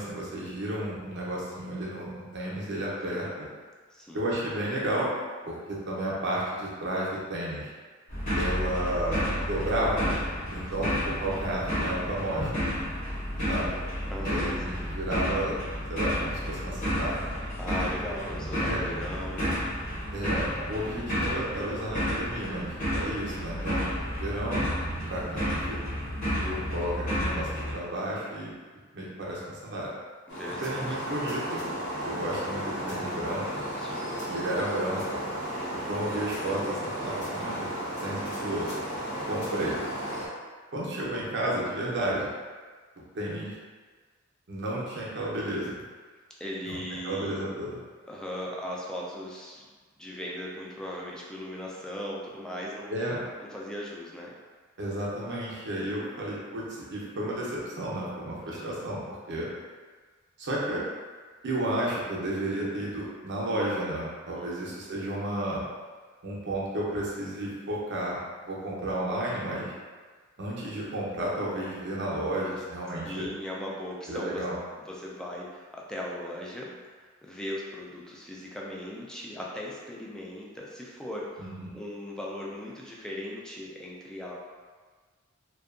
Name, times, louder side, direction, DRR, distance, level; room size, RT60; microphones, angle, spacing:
voice 1, 0.0-3.5 4.1-5.1 5.4-7.7 8.4-10.1 10.5-12.5 13.5-13.7 14.2-15.6 15.9-17.2 18.6-18.8 20.1-23.9 24.2-24.7 25.1-25.8 26.4-28.5 28.9-29.9 30.6-31.6 32.0-33.6 34.2-35.2 35.9-37.7 38.0-38.7 39.3-39.8 40.7-42.3 43.2-43.5 44.5-45.8 46.7-47.8 52.9-53.2 54.8-59.5 60.4-60.8 61.4-65.6 66.2-69.7 70.4-73.3 74.1-74.6 81.4-81.7, right 1 dB, 60° right, -5 dB, 0.6 m, -32 dB
voice 2, 2.9-3.3 3.9-4.3 10.5-11.0 14.1-15.0 17.6-19.6 20.8-21.1 30.4-30.7 31.7-32.0 33.8-34.2 35.5-36.0 46.4-47.4 48.1-49.7 50.0-52.9 53.4-54.3 55.9-56.4 58.5-58.9 64.4-64.9 72.6-72.7 73.0-74.5 74.8-84.4, left 1 dB, 5° left, -4 dB, 0.3 m, -39 dB
sound 1, 8.1-27.7, equal, 40° left, 1.0 m, -31 dB
sound 2, 30.3-40.3, right 1 dB, 60° left, 0.6 m, -34 dB
2.6 x 2.3 x 2.4 m, 1.5 s
head